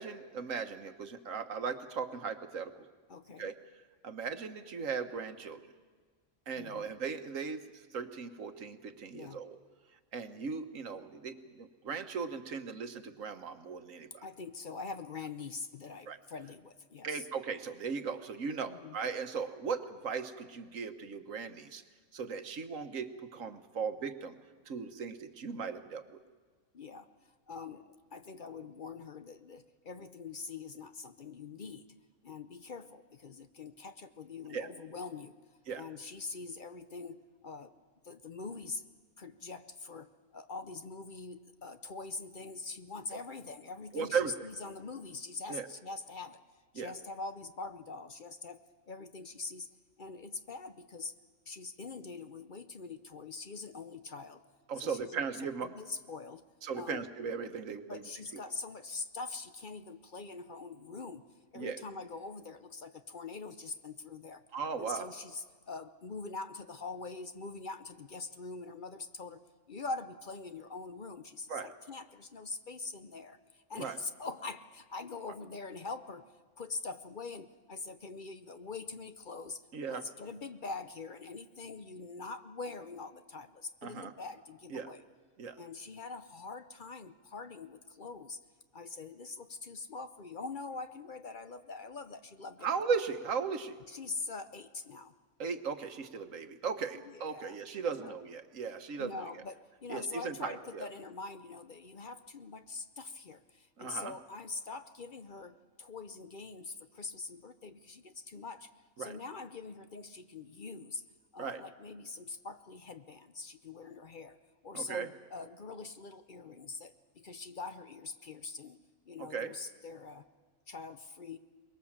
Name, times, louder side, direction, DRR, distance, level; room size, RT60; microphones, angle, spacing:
voice 1, 0.0-2.7 3.4-3.5 4.0-5.6 6.5-9.6 10.1-14.2 16.1-16.2 17.0-21.8 22.1-24.4 24.7-26.2 34.5-34.7 35.7-35.8 43.9-44.5 45.5-45.7 46.7-46.9 54.7-55.7 56.6-58.0 58.3-58.4 61.5-61.8 64.5-65.1 71.5-71.7 73.8-74.0 79.7-80.0 83.8-84.1 84.7-84.9 85.4-85.6 92.6-93.8 95.4-99.2 99.9-100.9 103.8-104.1 109.0-109.2 111.4-111.6 114.7-115.1 119.3-119.5, right 5 dB, 85° right, 9 dB, 1.5 m, -37 dB
voice 2, 3.1-3.5 6.6-6.9 9.1-9.4 14.2-17.3 18.7-19.0 26.7-27.1 27.5-31.9 32.2-35.4 35.8-37.7 38.0-38.8 39.2-46.4 46.7-49.7 50.0-51.1 51.5-54.4 54.8-56.4 56.7-57.0 57.8-61.2 61.5-64.4 64.8-76.3 76.6-79.6 79.9-85.0 85.6-88.4 88.7-92.7 93.9-95.1 97.0-97.6 98.0-98.2 99.0-108.7 109.0-111.0 111.3-114.4 114.6-118.8 119.1-120.2 120.7-121.4, left 4 dB, 45° left, 10 dB, 0.8 m, -44 dB
23.5 x 21.5 x 7.3 m, 1.4 s
omnidirectional pair, 1.3 m